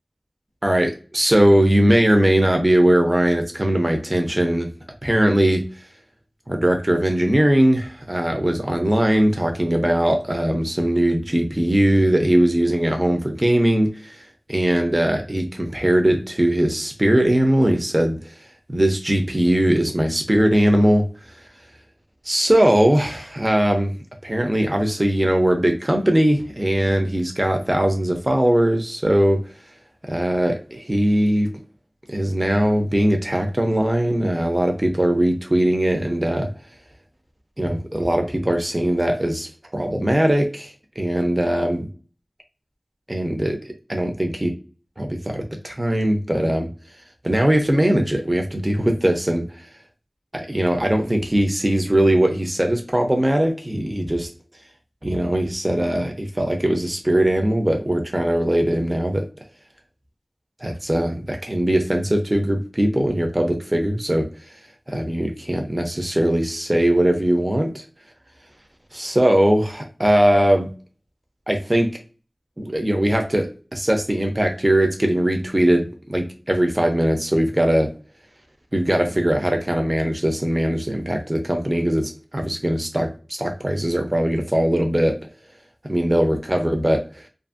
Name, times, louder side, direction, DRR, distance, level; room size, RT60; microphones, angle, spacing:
voice 1, 0.6-4.7 5.0-5.6 6.5-14.2 14.5-18.3 18.7-21.0 22.2-24.0 24.2-29.5 30.1-31.5 32.1-36.5 37.6-41.9 43.1-43.6 43.9-44.5 45.0-46.7 47.2-49.6 50.3-54.3 55.0-59.3 60.6-64.3 64.9-67.8 68.9-70.7 71.5-72.0 72.6-77.9 78.7-85.2 85.9-87.2, right 1 dB, 30° right, 4 dB, 0.5 m, -20 dB
2.5 x 2.5 x 2.4 m, 0.36 s
wide cardioid pair, 50°, 0 cm